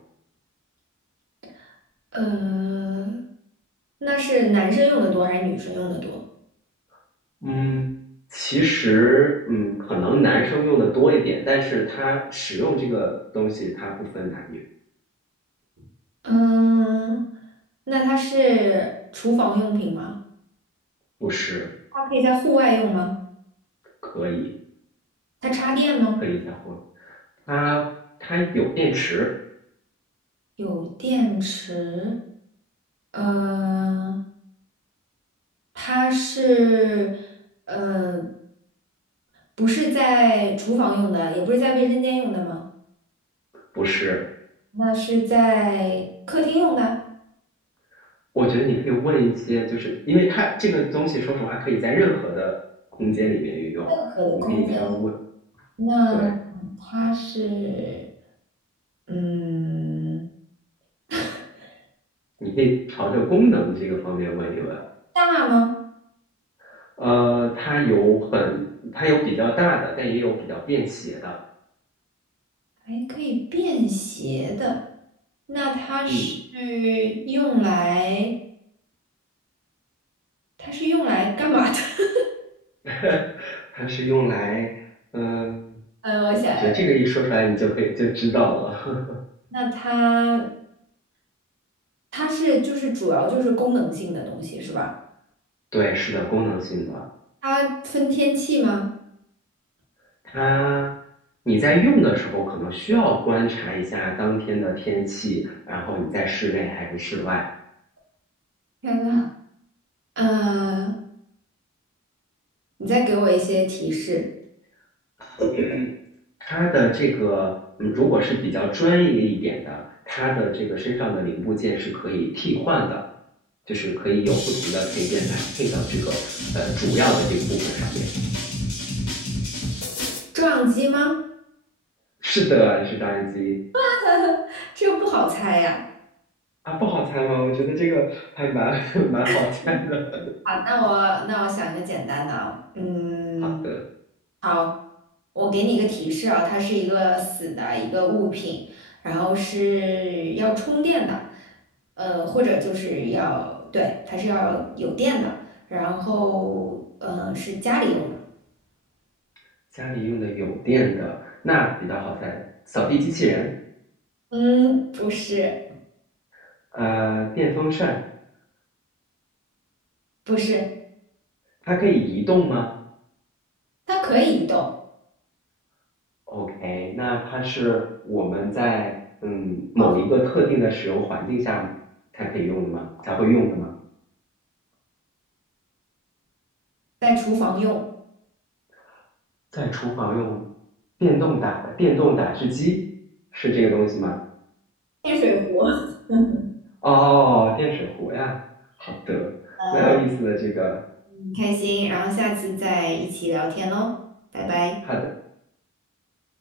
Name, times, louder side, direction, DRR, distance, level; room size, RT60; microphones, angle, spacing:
voice 1, 2.1-3.2 4.0-6.2 16.2-17.2 17.9-20.2 21.9-23.1 25.4-26.2 30.6-32.2 33.1-34.2 35.8-37.2 37.7-38.3 39.6-42.6 44.7-46.9 53.9-55.0 55.8-58.0 59.1-60.2 61.1-61.7 65.1-65.7 72.9-74.8 75.5-78.3 80.6-82.3 86.0-86.8 89.5-90.5 92.1-94.9 97.4-98.9 108.8-109.3 110.2-110.9 112.8-114.3 130.3-131.2 133.7-135.8 139.2-139.4 139.6-139.7 140.4-143.6 144.4-144.7 145.4-151.2 152.0-155.3 155.7-158.2 164.3-165.5 170.3-170.7 173.9-174.7 179.8-180.0 187.0-187.8 195.0-195.8 196.1-196.5 198.8-198.9 199.6-199.9 201.1-203.9 204.3-204.8, right 1 dB, 55° right, 0 dB, 0.6 m, -22 dB
voice 2, 7.4-7.9 8.3-14.6 21.2-21.7 24.1-24.5 26.2-26.4 26.6-26.8 27.1-27.2 27.5-27.8 28.2-29.3 43.7-44.2 48.3-52.6 53.0-53.9 54.3-55.1 56.1-56.3 62.4-64.8 66.6-68.6 68.9-71.4 76.1-76.3 82.8-84.8 85.1-85.8 86.6-89.2 95.7-97.0 100.3-100.9 101.5-107.4 115.2-115.9 116.4-117.5 117.8-123.0 123.7-128.1 132.2-133.6 136.6-140.3 143.4-143.8 159.7-162.4 162.7-163.5 166.7-168.0 171.7-172.7 176.3-178.9 179.2-181.7 182.1-183.7 189.5-190.4 191.0-192.8 193.3-194.2 196.8-198.4 198.8-200.8 204.9-205.1, right 1 dB, 15° left, -3 dB, 0.6 m, -22 dB
sound 1, 124.3-130.2, left 1 dB, 85° left, 0.8 m, -28 dB
2.8 x 2.1 x 2.4 m, 0.69 s
head